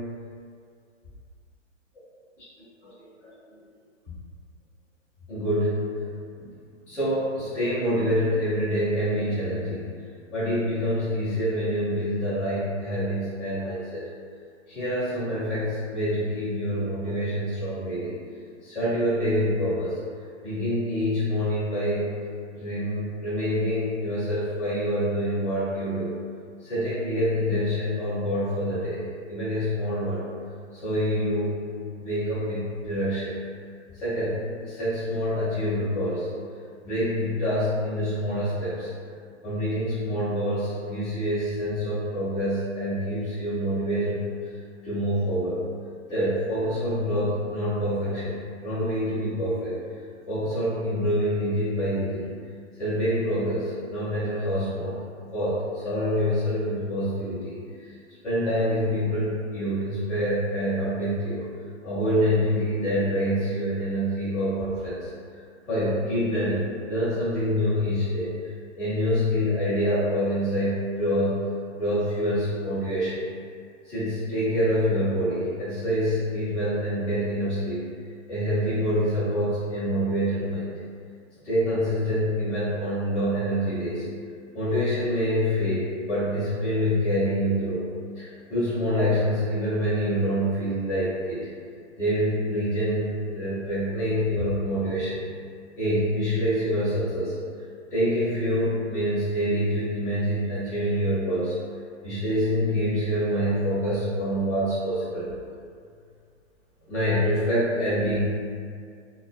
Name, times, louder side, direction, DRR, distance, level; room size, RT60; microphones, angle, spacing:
voice 1, 3.2-3.6 5.3-6.1 6.4-6.5 6.9-9.9 10.3-14.1 14.7-18.2 18.6-20.0 20.4-22.1 22.6-26.1 26.6-30.2 30.7-31.6 32.0-33.4 33.9-36.3 36.8-38.9 39.4-44.2 44.8-45.6 46.1-48.4 48.6-49.8 50.3-52.3 52.8-55.0 55.3-57.9 58.2-61.4 61.8-65.1 65.7-68.5 68.8-71.4 71.8-73.2 73.8-77.8 78.3-80.7 81.4-84.0 84.5-87.8 88.2-91.5 92.0-95.2 95.8-97.4 97.9-101.6 102.0-105.3 106.9-108.2, equal, 5° left, -21 dB, 0.3 m, -26 dB
2.3 x 2.2 x 2.4 m, 2.2 s
hypercardioid pair, 145°, 37 cm